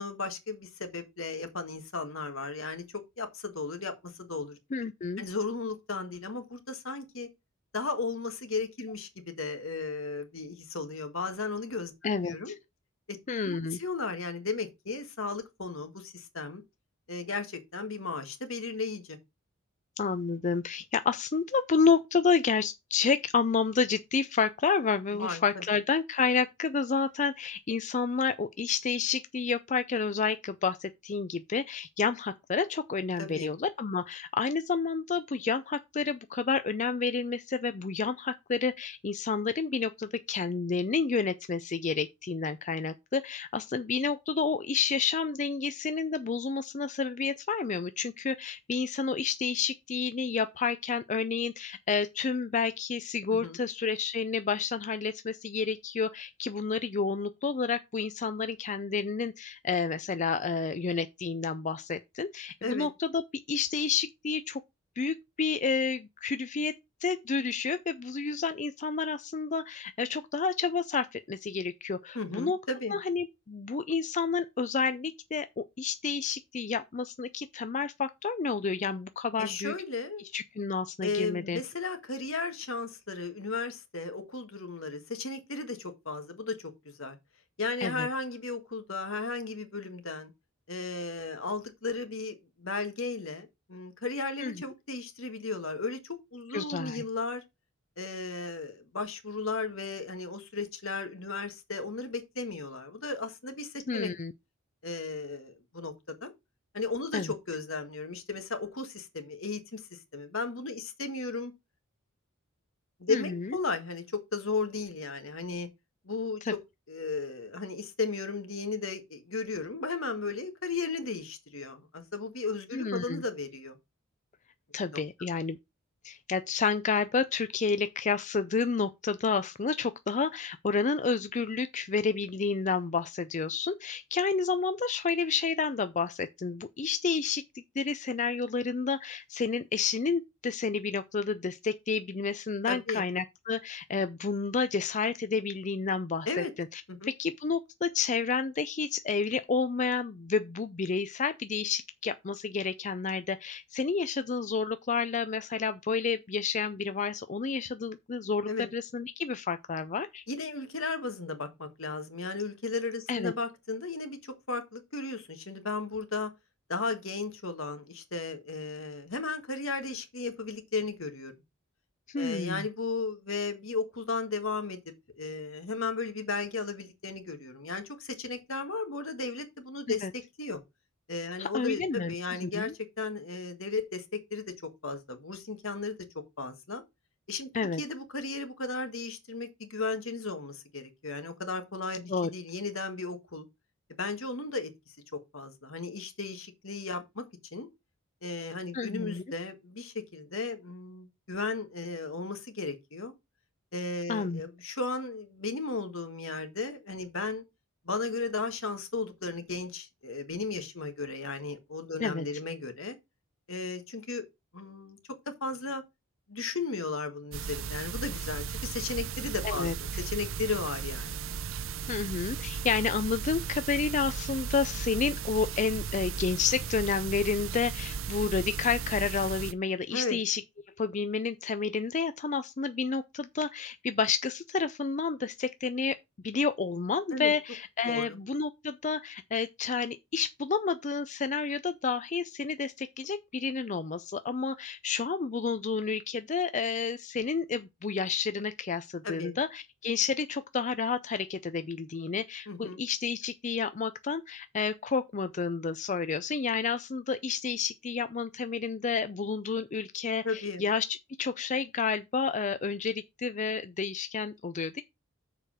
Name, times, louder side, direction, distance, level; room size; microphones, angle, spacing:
voice 1, 0.0-4.6 5.2-7.3 7.7-11.9 12.2-12.6 13.1-13.2 13.4-16.6 17.1-19.2 25.1-25.4 33.2-33.5 53.4-53.6 62.6-62.9 72.1-73.0 79.4-80.2 81.0-87.2 87.6-90.3 90.7-97.4 98.0-104.1 104.8-106.3 106.7-111.5 113.0-115.7 116.1-116.4 116.9-123.8 124.9-125.0 142.7-143.0 146.3-146.5 146.9-147.1 158.5-158.7 160.3-166.3 166.7-171.3 172.2-174.8 175.2-180.6 181.1-184.5 184.8-186.0 186.4-186.8 187.3-187.5 187.8-193.5 193.9-194.7 195.3-197.2 197.5-197.7 198.2-203.1 203.7-207.4 207.9-213.0 213.5-214.2 214.5-215.0 215.4-215.8 216.3-219.7 220.0-221.2 229.9-230.2 237.1-237.3 237.8-238.2 249.0-249.4 252.5-252.8 260.2-260.6, left 4 dB, 75° left, 1.7 m, -35 dB
voice 2, 4.7-5.2 12.0-12.5 13.3-13.8 20.0-63.2 63.5-64.6 65.0-66.7 67.0-72.6 72.9-79.7 80.3-81.6 87.8-88.1 94.4-94.5 96.5-97.0 103.9-104.3 107.1-107.3 113.1-113.5 116.4-116.5 122.7-123.2 124.7-125.6 126.0-146.4 146.7-160.2 163.1-163.3 172.1-172.6 179.9-180.1 181.4-182.1 182.4-182.7 187.5-187.8 192.1-192.3 198.7-199.2 204.1-204.4 212.0-212.2 219.4-219.7 221.9-230.4 230.8-236.0 236.2-264.8, left 5 dB, 35° left, 0.4 m, -30 dB
sound 1, 217.3-229.5, right 6 dB, 70° right, 0.6 m, -36 dB
6.8 x 4.9 x 6.1 m
head